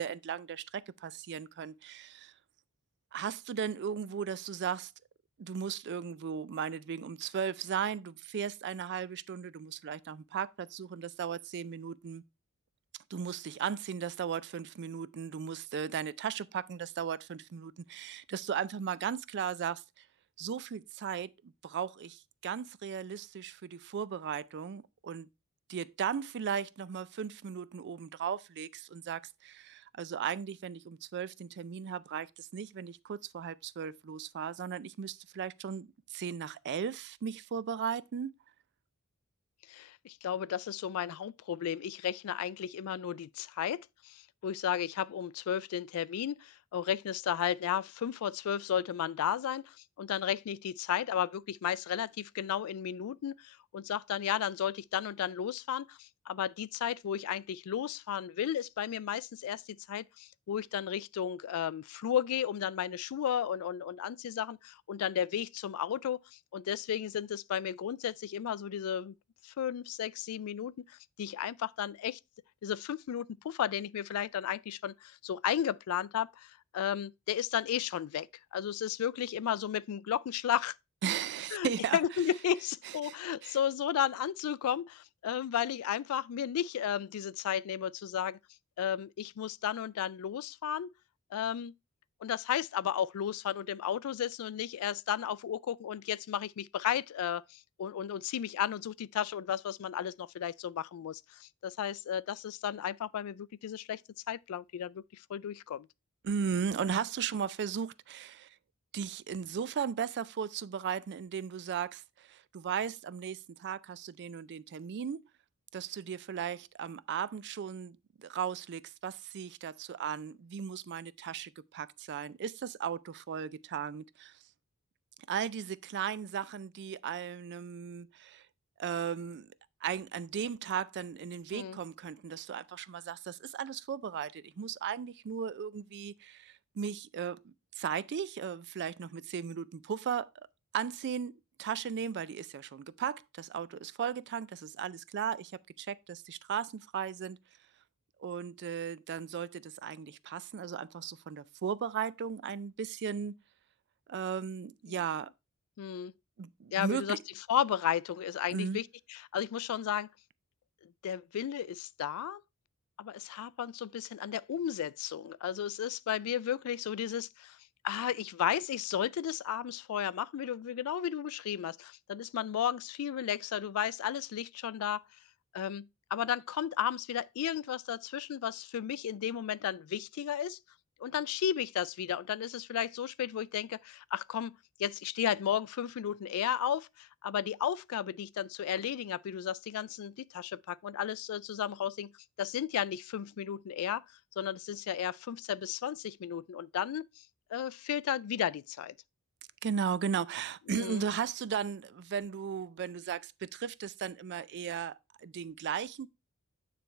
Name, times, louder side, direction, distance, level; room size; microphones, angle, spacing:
voice 1, 0.0-2.3 3.1-4.9 5.4-12.2 13.1-19.8 20.4-25.3 25.7-38.3 81.0-82.0 83.0-83.2 83.4-83.6 106.2-108.5 108.9-115.2 115.7-124.3 125.3-128.4 128.8-129.5 129.8-140.3 140.7-141.3 141.6-145.5 145.8-147.4 148.2-153.3 154.1-155.3 156.4-157.2 158.5-158.8 199.6-206.1, right 7 dB, 50° right, 0.4 m, -36 dB
voice 2, 39.7-59.6 59.9-69.1 69.4-72.2 72.6-80.7 81.5-88.4 88.8-90.9 91.3-91.7 92.2-104.0 104.3-105.9 131.5-131.8 155.8-156.1 156.7-157.2 157.5-160.1 160.8-162.4 163.0-167.6 167.8-175.0 175.5-180.6 181.0-192.1 192.4-194.0 194.4-197.0 197.5-198.9 200.7-201.0, left 9 dB, 75° left, 0.3 m, -34 dB
9.1 x 3.3 x 4.3 m
head